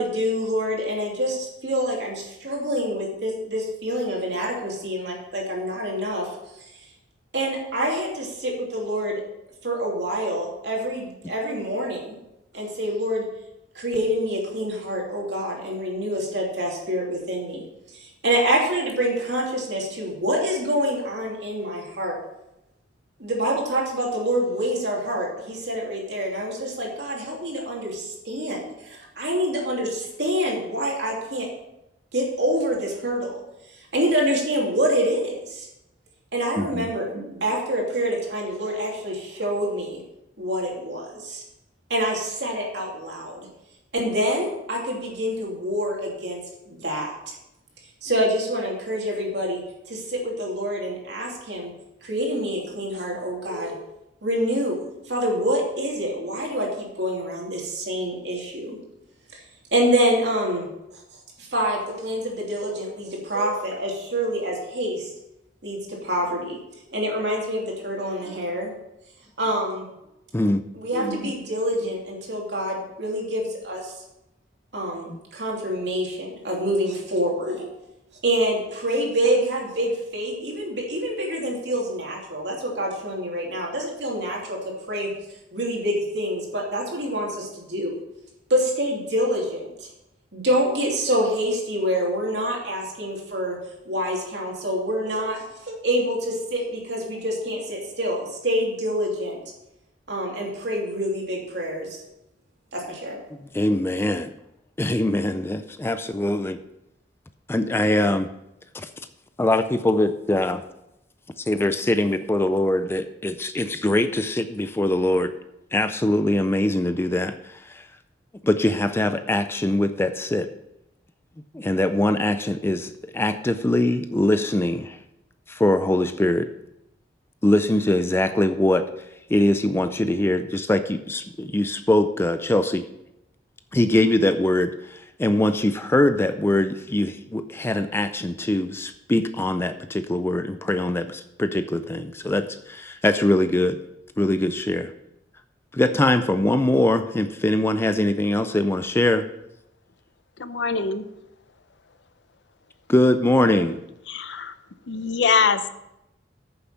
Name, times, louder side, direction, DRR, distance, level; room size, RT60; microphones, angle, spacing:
voice 1, 0.0-6.3 7.3-9.2 9.6-12.2 12.5-13.3 13.7-17.6 17.9-22.2 23.2-31.5 32.1-33.4 33.9-35.7 36.3-40.0 40.4-41.4 41.9-43.5 43.9-47.3 48.0-49.6 49.9-51.7 52.0-53.8 54.2-58.8 59.7-60.7 61.4-65.1 65.6-66.6 66.9-68.7 69.4-69.9 70.7-73.9 74.7-77.7 78.2-85.1 85.5-88.0 88.5-89.9 90.3-93.6 93.8-99.4 100.1-101.9 102.7-103.2, equal, 70° right, -2 dB, 3.0 m, -26 dB
voice 2, 36.6-36.9 70.3-70.6 71.2-71.3 103.5-104.3 104.8-106.6 107.5-108.3 108.7-108.9 109.4-110.6 111.5-115.3 115.7-117.3 117.7-117.8 118.4-120.5 121.5-125.0 125.5-126.5 127.4-128.8 129.3-132.9 133.7-143.8 144.2-144.9 145.7-149.3 152.9-153.7, left 1 dB, 15° left, 10 dB, 0.4 m, -22 dB
voice 3, 150.4-151.0 153.5-153.6 154.3-154.5 154.9-155.7, left 5 dB, 80° left, 12 dB, 0.7 m, -22 dB
9.5 x 7.0 x 5.7 m, 0.87 s
head